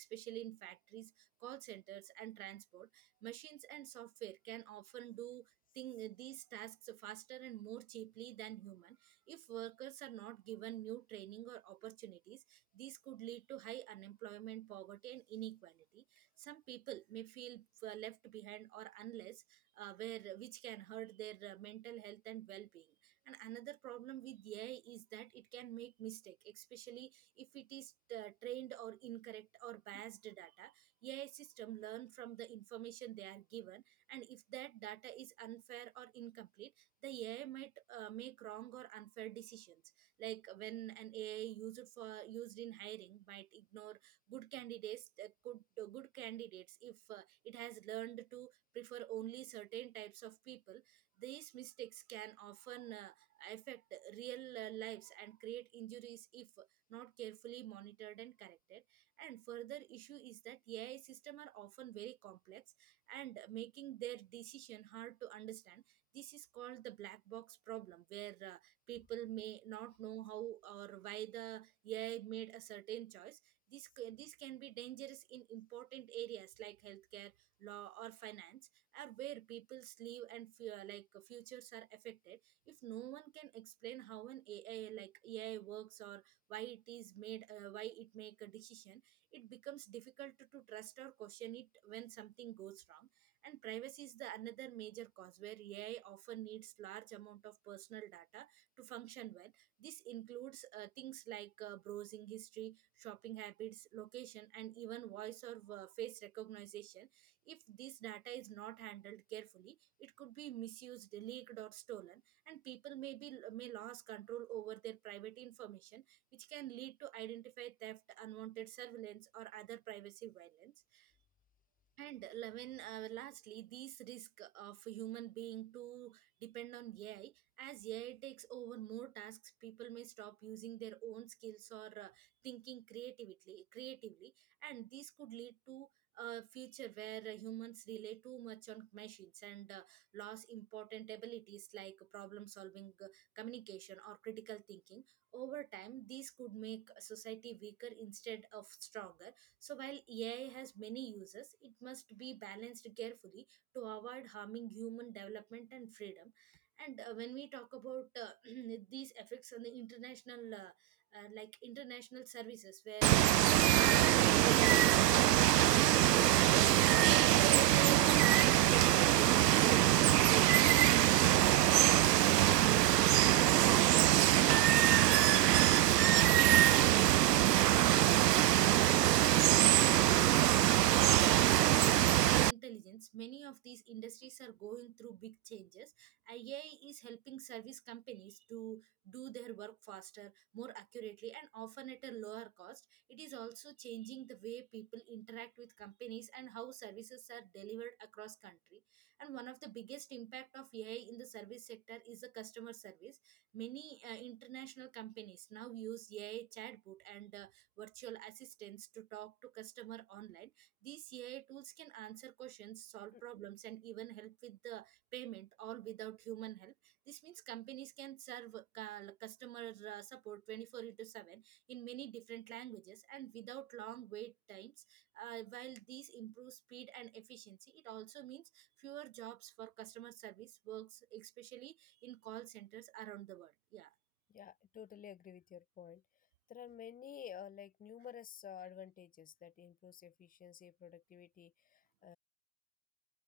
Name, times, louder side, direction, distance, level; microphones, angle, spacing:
voice 1, 0.0-78.7 78.9-121.1 122.0-135.9 136.1-233.9, right 14 dB, 60° right, 4.9 m, -48 dB
Water, 163.0-182.5, right 14 dB, 80° right, 0.9 m, -25 dB
voice 2, 234.3-236.0 236.5-242.2, left 9 dB, 15° left, 6.0 m, -52 dB
supercardioid pair, 155°, 47 cm